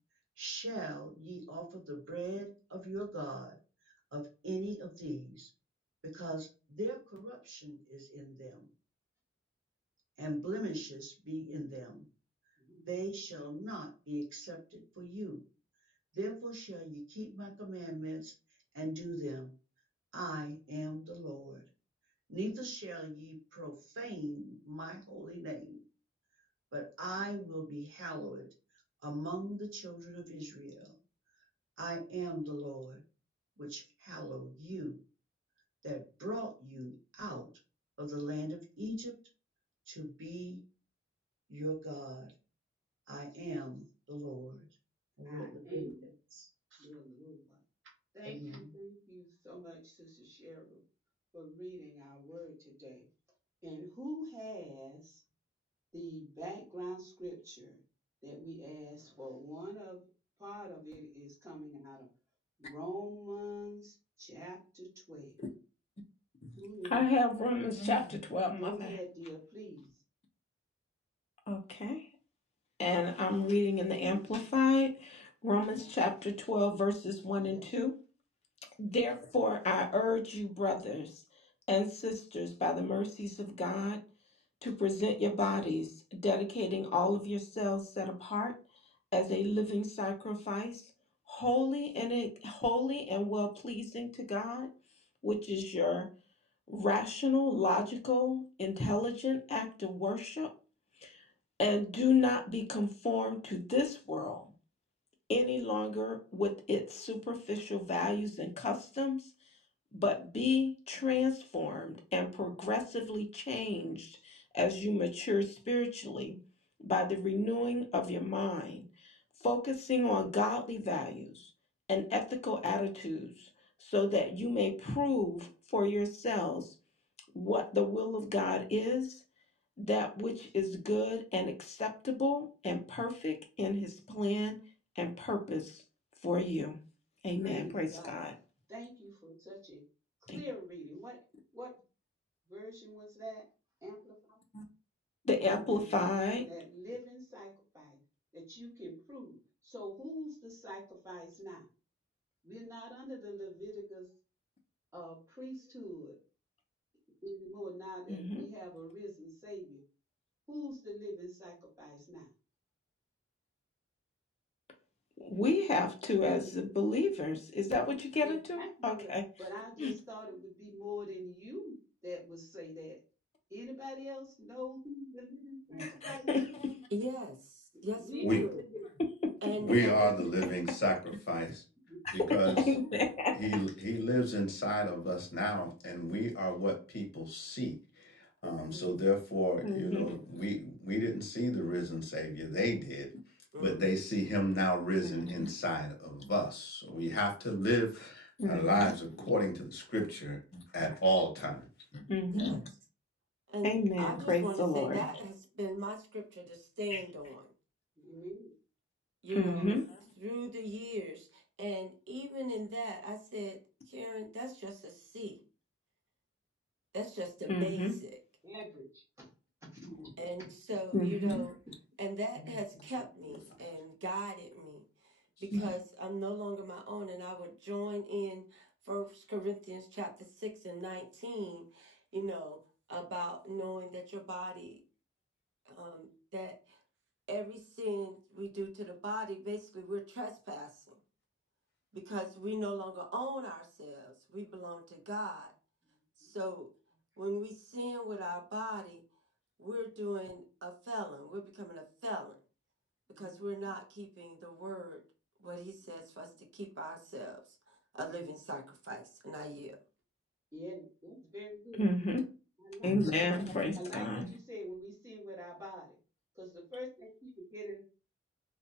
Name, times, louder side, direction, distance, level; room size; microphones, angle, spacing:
voice 1, 0.4-3.6 4.1-5.5 6.0-8.7 10.2-12.1 12.9-15.4 16.1-18.3 18.7-19.5 20.1-21.6 22.3-25.8 26.7-28.5 29.0-30.9 31.8-33.0 33.6-35.0 35.8-37.5 38.0-39.1 39.9-40.6 41.5-42.3 43.1-44.7 45.2-45.9 46.3-46.9 48.2-48.7 175.7-175.8, right 1 dB, 85° right, 0.9 m, -41 dB
voice 2, 45.2-46.0 46.8-47.6 48.1-50.8 51.3-53.1 53.6-55.2 55.9-57.8 58.2-60.1 60.4-62.1 62.6-65.4 66.6-67.0 68.6-69.9 74.0-74.4 77.4-77.7 137.4-138.2 138.7-139.8 140.2-141.2 141.5-141.7 142.5-143.4 143.8-144.4 145.3-146.0 146.5-148.0 148.3-149.4 149.6-151.6 152.4-154.1 154.9-156.2 157.2-159.8 160.5-162.3 166.4-166.9 167.7-169.1 169.4-171.8 172.0-173.0 173.5-176.6 177.7-178.9 179.7-180.5 181.9-182.0 182.4-182.9 208.0-208.5 209.5-209.7 218.4-219.3 219.6-219.8 246.2-246.3 253.1-253.7 258.0-258.3 260.5-262.2 262.6-263.4 263.8-266.0 266.3-267.8, equal, 15° right, 1.2 m, -46 dB
voice 3, 66.9-68.9 71.5-72.0 72.8-77.9 78.8-81.1 81.7-84.0 84.6-88.5 89.1-90.8 91.3-94.7 95.2-96.1 96.7-100.5 101.0-101.1 101.6-104.5 105.3-109.2 109.9-116.4 116.8-118.8 119.4-121.5 121.9-123.3 123.8-126.7 127.3-129.2 129.8-134.6 135.0-135.8 136.2-136.8 137.2-138.3 140.3-140.4 144.5-144.6 145.3-146.5 158.1-158.5 165.2-169.2 169.8-169.9 175.8-176.7 182.1-183.3 189.6-190.1 195.0-195.5 198.4-198.9 201.9-202.6 203.6-205.0 206.9-207.0 209.3-209.8 217.5-217.9 219.8-220.0 220.9-221.4 225.5-225.7 261.8-262.2 262.8-264.3, left 3 dB, 35° left, 0.5 m, -32 dB
voice 4, 176.9-177.5 177.8-178.6 179.4-180.1 188.4-188.9 193.5-194.0 202.3-202.6 203.5-207.5 209.2-209.8 210.2-213.6 213.9-215.4 216.9-218.2 220.2-221.6 222.0-224.8 225.4-232.6 232.9-234.8 235.7-236.8 237.3-240.7 241.9-245.5 246.2-246.7 247.2-249.0 249.6-252.4 253.2-255.0 255.4-257.4 257.9-259.8, equal, 65° right, 0.6 m, -40 dB
voice 5, 179.6-181.0 181.3-181.6 182.3-182.6 183.4-193.1 193.6-200.4 200.7-201.6, equal, 55° left, 0.8 m, -32 dB
2.6 x 2.2 x 2.5 m
head